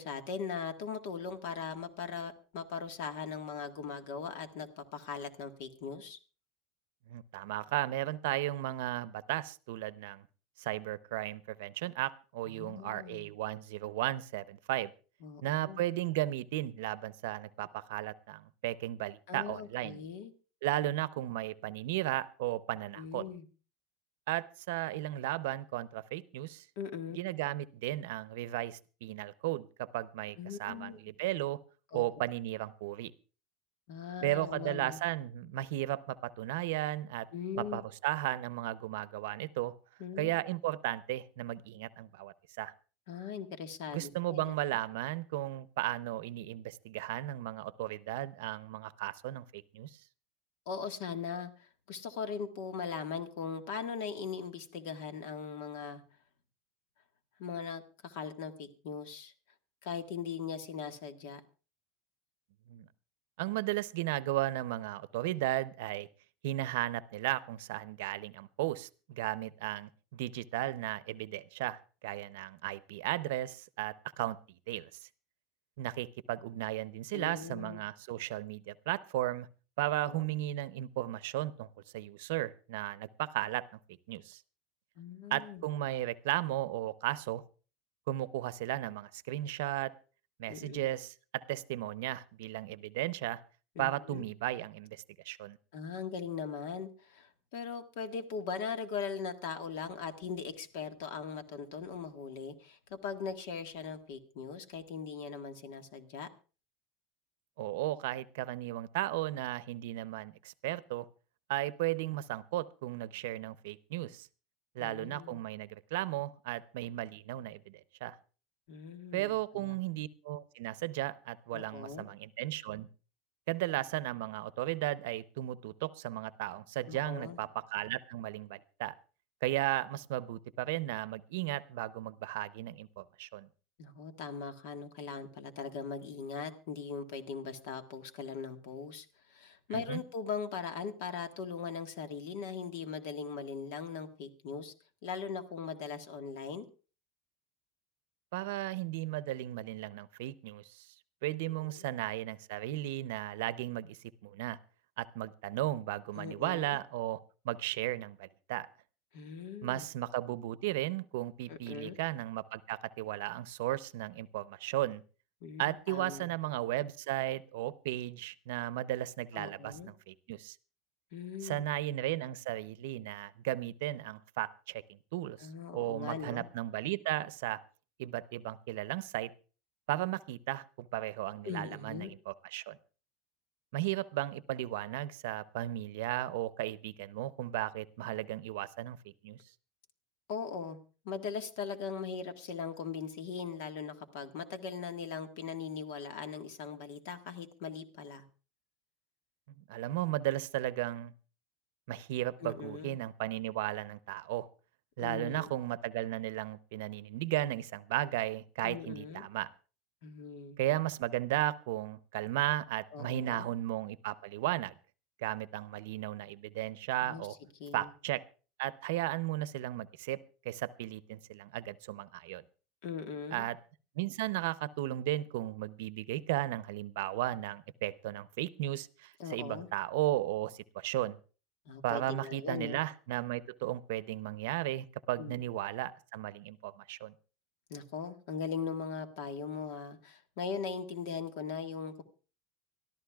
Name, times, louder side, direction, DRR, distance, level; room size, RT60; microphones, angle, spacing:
voice 1, 0.0-6.2 12.5-13.3 15.2-15.8 19.3-20.3 23.0-23.4 26.8-27.2 30.4-31.0 31.9-32.3 33.9-35.0 37.3-37.9 40.0-40.4 43.1-44.6 50.7-56.0 57.4-59.3 59.8-61.4 77.1-77.8 80.1-80.4 85.0-85.6 90.5-90.8 93.7-94.2 95.7-106.3 114.8-115.4 118.7-119.7 121.5-122.1 126.9-127.4 133.8-144.7 145.0-146.6 151.4-151.8 156.1-156.8 159.1-159.9 161.5-162.0 165.4-166.3 169.3-169.9 171.1-171.6 175.4-176.5 181.4-182.1 190.3-190.8 191.0-198.2 202.4-203.0 205.0-205.5 208.6-209.3 210.0-210.6 212.9-213.5 217.0-217.3 217.6-217.9 222.8-223.5 229.2-229.7 231.6-232.8 235.2-235.4 237.7-242.0, left 6 dB, 75° left, 7 dB, 1.6 m, -40 dB
voice 2, 7.1-10.2 10.6-14.9 15.4-20.0 20.6-23.2 24.3-26.7 27.1-31.6 31.9-33.1 34.2-37.3 37.6-39.7 40.2-42.7 43.9-50.0 62.7-62.9 63.4-66.1 66.4-74.4 74.7-75.1 75.8-79.5 79.8-81.7 81.9-83.6 84.1-84.4 85.3-87.4 88.1-89.9 90.4-93.4 93.8-95.6 107.6-111.1 111.5-114.3 114.7-118.2 119.1-122.9 123.5-128.9 129.4-133.5 139.7-140.0 148.3-150.9 151.2-154.6 155.0-157.2 157.4-158.7 159.6-165.0 165.6-169.7 170.1-170.6 171.4-177.6 178.0-179.3 179.9-182.8 183.7-189.0 189.2-189.4 199.6-201.1 201.9-204.5 205.0-209.5 210.6-214.7 215.2-217.4 217.7-218.2 218.6-220.2 220.4-222.4 223.3-223.6 224.0-231.2 231.8-237.1, right 15 dB, 80° right, 17 dB, 0.6 m, -35 dB
25.0 x 13.5 x 2.4 m, 0.36 s
supercardioid pair, 110°, 0 cm